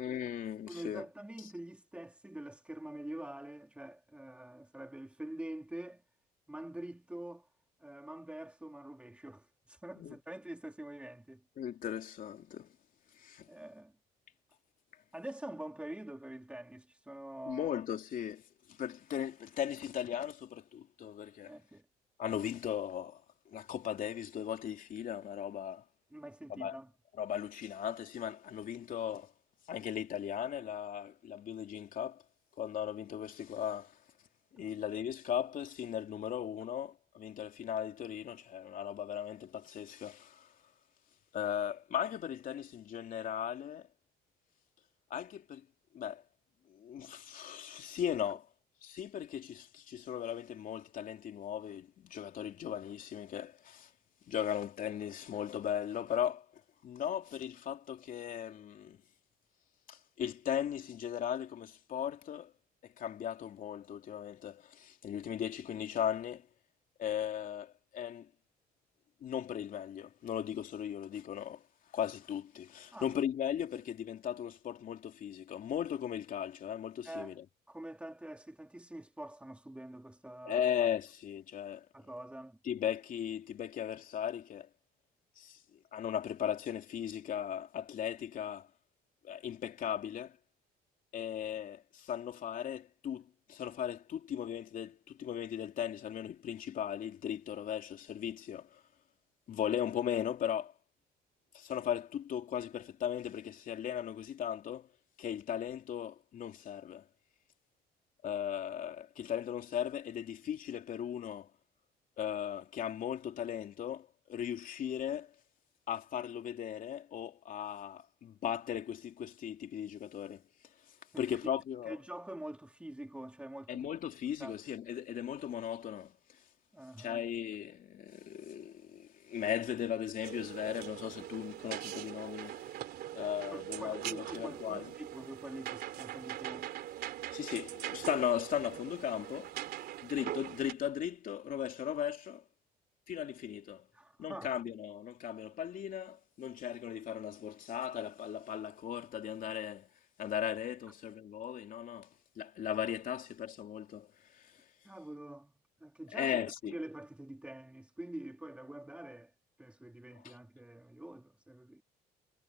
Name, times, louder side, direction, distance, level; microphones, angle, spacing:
voice 1, 0.0-1.0 10.0-10.1 11.6-12.7 13.2-13.5 17.5-18.4 18.7-21.5 22.2-25.8 26.5-26.8 27.2-29.3 29.7-32.2 32.6-34.0 34.5-40.5 41.3-43.9 45.1-45.6 45.9-46.2 46.7-48.5 48.8-53.9 54.3-56.4 56.8-59.0 59.9-62.5 62.8-66.5 67.0-68.3 69.2-71.6 71.9-77.4 80.4-81.9 82.6-84.7 85.4-85.6 85.9-88.7 89.2-90.4 91.1-98.8 99.5-100.7 101.5-104.9 105.2-107.1 108.2-111.5 112.2-115.3 115.9-120.4 121.2-122.0 123.7-126.4 127.0-132.8 133.1-134.9 137.3-139.5 140.0-142.4 143.1-143.9 144.2-149.9 150.2-154.6 156.1-156.7 160.1-160.4, left 9 dB, 55° left, 3.0 m, -37 dB
voice 2, 0.7-6.0 6.5-7.5 7.8-11.4 13.5-14.0 15.1-17.7 21.5-21.8 26.1-26.9 34.6-34.7 48.3-48.4 72.9-73.1 77.0-77.4 77.7-80.7 81.9-82.6 121.1-121.4 121.9-123.9 124.4-124.6 126.7-127.2 133.5-136.7 143.9-144.5 154.8-155.5 155.8-156.3 156.7-159.3 159.6-161.8, right 1 dB, 5° right, 2.6 m, -46 dB
sound 1, 130.2-140.7, right 12 dB, 70° right, 3.6 m, -42 dB
cardioid pair, 110°, 17 cm